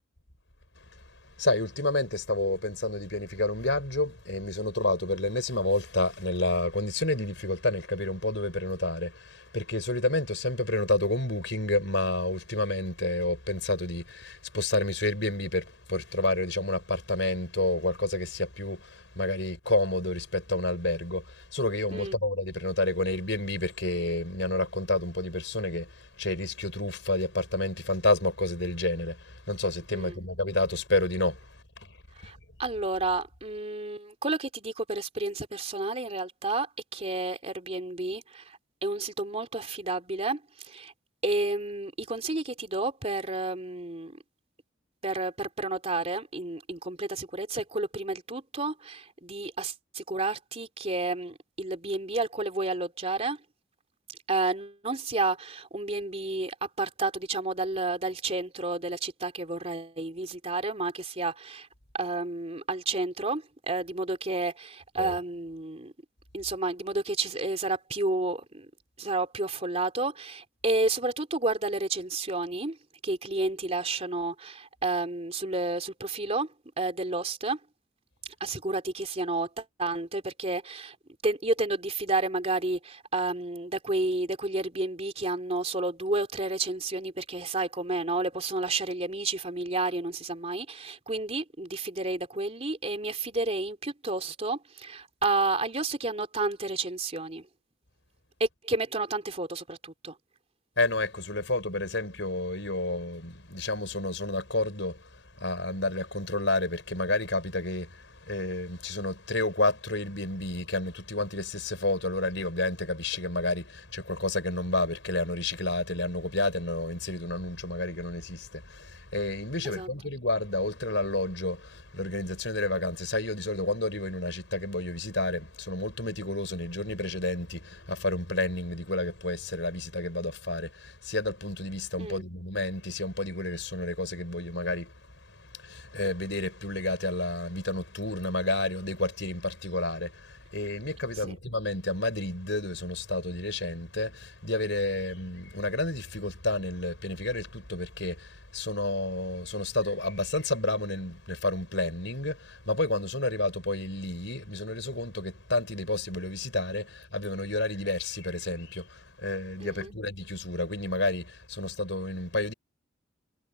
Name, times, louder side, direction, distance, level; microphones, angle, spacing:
voice 1, 1.4-31.4 32.2-32.3 65.0-65.2 100.8-134.9 135.4-162.5, left 2 dB, 70° left, 6.5 m, -30 dB
voice 2, 32.1-40.9 41.2-44.2 45.0-53.4 54.3-61.7 61.9-65.9 66.3-68.7 69.0-72.8 73.0-76.5 76.8-77.6 78.4-80.9 81.2-97.5 98.4-100.1 119.6-119.9 132.0-132.2 141.2-141.3 159.6-159.9, right 2 dB, 35° right, 3.4 m, -31 dB
head